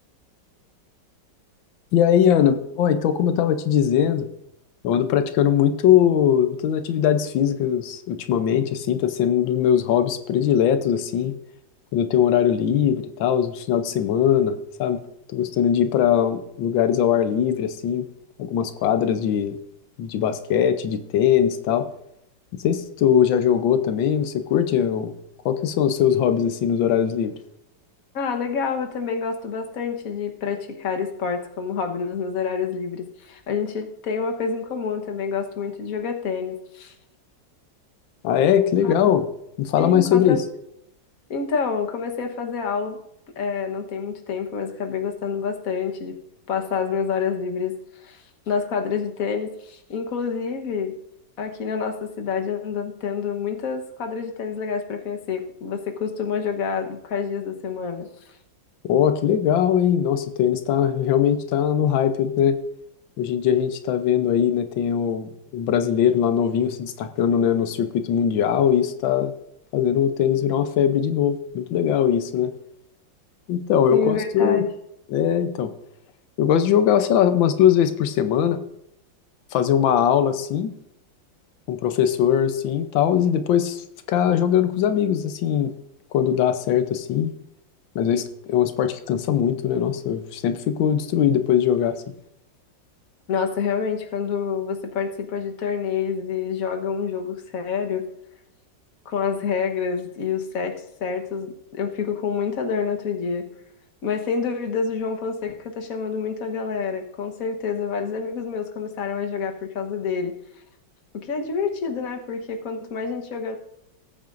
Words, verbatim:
E aí, Ana, pô, então como eu estava te dizendo, eu ando praticando muito, muitas atividades físicas ultimamente, assim, tá sendo um dos meus hobbies prediletos, assim, quando eu tenho um horário livre e tal, no final de semana, sabe? Tô gostando de ir para lugares ao ar livre, assim, algumas quadras de, de basquete, de tênis e tal. Não sei se tu já jogou também, você curte? Eu- Qual que são os seus hobbies, assim, nos horários livres? Ah, legal. Eu também gosto bastante de praticar esportes como hobby nos meus horários livres. A gente tem uma coisa em comum, eu também gosto muito de jogar tênis. Ah, é? Que legal! Me fala Sim, mais sobre confesso. isso. Então, comecei a fazer aula, é, não tem muito tempo, mas acabei gostando bastante de passar as minhas horas livres nas quadras de tênis. Inclusive, aqui na nossa cidade anda tendo muitas quadras de tênis legais para conhecer. Você costuma jogar quais dias da semana? Pô, que legal, hein? Nossa, o tênis tá, realmente tá no hype, né? Hoje em dia a gente está vendo aí, né, tem o, o brasileiro lá novinho se destacando, né, no circuito mundial e isso está fazendo o tênis virar uma febre de novo. Muito legal isso, né? Então, eu Sim, gosto, verdade. é, então, eu gosto de jogar, sei lá, umas duas vezes por semana, fazer uma aula assim, com um professor assim, e tal, e depois ficar jogando com os amigos assim, quando dá certo assim. Mas é es- é um esporte que cansa muito, né? Nossa, eu sempre fico destruído depois de jogar assim. Nossa, realmente, quando você participa de torneios e joga um jogo sério, com as regras e os sets certos, eu fico com muita dor no outro dia. Mas sem dúvidas o João Fonseca tá chamando muito a galera. Com certeza vários amigos meus começaram a jogar por causa dele. O que é divertido, né? Porque quanto mais gente joga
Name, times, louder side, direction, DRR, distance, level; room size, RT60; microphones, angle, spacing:
voice 1, 1.9-4.3 4.8-11.3 11.9-15.0 15.3-18.1 18.4-19.6 20.0-21.9 22.6-25.1 25.4-27.3 38.2-39.3 39.6-40.4 58.8-62.6 63.2-69.3 69.7-72.5 73.5-74.6 75.1-75.7 76.4-78.6 79.5-80.7 81.7-85.7 86.1-87.3 87.9-92.0, left 9 dB, 90° left, 10 dB, 1.5 m, -21 dB
voice 2, 28.1-36.9 38.8-38.9 39.8-40.4 41.3-43.0 43.4-46.2 46.5-47.8 48.0-50.9 51.4-58.1 73.9-74.7 93.3-98.1 99.0-103.4 104.0-110.3 111.1-113.6, left 6 dB, 50° left, 4 dB, 1.5 m, -27 dB
19.5 x 8.7 x 2.5 m, 0.79 s
omnidirectional pair, 2.0 m